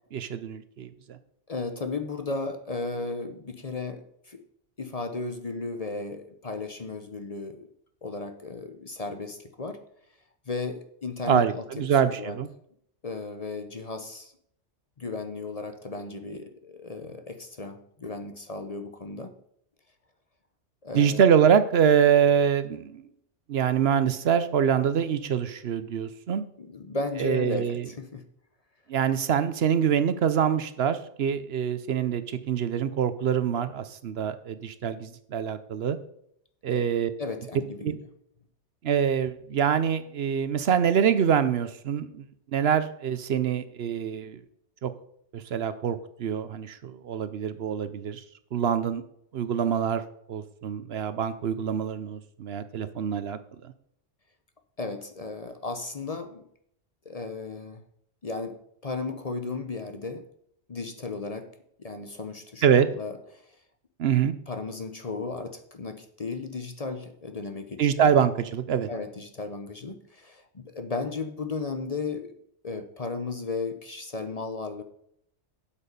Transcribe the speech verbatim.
yaşadığın ülkeyi bize? Eee, tabii burada, eee, bir kere f ifade özgürlüğü ve paylaşım özgürlüğü olarak, eee, serbestlik var ve internet Harika, altyapısı güzel bir şey olarak, bu. eee, ve cihaz güvenliği olarak da bence bir, eee, ekstra güvenlik sağlıyor bu konuda. Eee Dijital olarak, eee, yani mühendisler Hollanda'da iyi çalışıyor diyorsun. Bence öyle, evet. Eee, yani sen senin güvenini kazanmışlar ki, eee, senin de çekincelerin, korkuların var aslında, eee, dijital gizlilikle alakalı. Eee, Evet, yani gibi peki, gibi. eee, yani, eee, mesela nelere güvenmiyorsun? Neler, eee, seni, eee, çok mesela korkutuyor? Hani, şu olabilir, bu olabilir. Kullandığın uygulamalar olsun veya banka uygulamaların olsun veya telefonla alakalı. Evet, eee, aslında, eee, yani paramı koyduğum bir yerde dijital olarak, yani sonuçta şu Evet. anda Hı hı. paramızın çoğu artık nakit değil, dijital, eee, döneme geçiyor Dijital ve bankacılık, evet. evet, dijital bankacılık. B bence bu dönemde, eee, paramız ve kişisel mal varlık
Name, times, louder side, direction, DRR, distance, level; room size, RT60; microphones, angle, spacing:
voice 1, 0.1-1.2 11.3-12.5 20.9-23.0 23.5-26.4 27.2-27.8 28.9-36.0 36.6-37.1 37.8-38.0 38.8-42.2 42.5-44.4 44.8-44.9 45.3-48.2 48.5-49.0 49.3-50.0 50.3-53.4 62.6-62.9 64.0-64.4 67.8-68.9, right 8 dB, 65° right, 12 dB, 0.9 m, -25 dB
voice 2, 1.5-4.4 4.8-7.7 8.0-9.8 10.5-11.6 12.1-12.4 13.0-14.3 15.0-19.4 20.8-21.2 26.6-28.2 36.7-36.9 37.2-38.0 54.8-56.5 57.0-57.8 58.2-60.3 60.7-61.5 61.8-63.6 64.5-68.1 68.9-72.3 72.6-74.8, left 3 dB, 35° left, 8 dB, 0.8 m, -35 dB
8.2 x 7.4 x 5.3 m, 0.70 s
omnidirectional pair, 1.2 m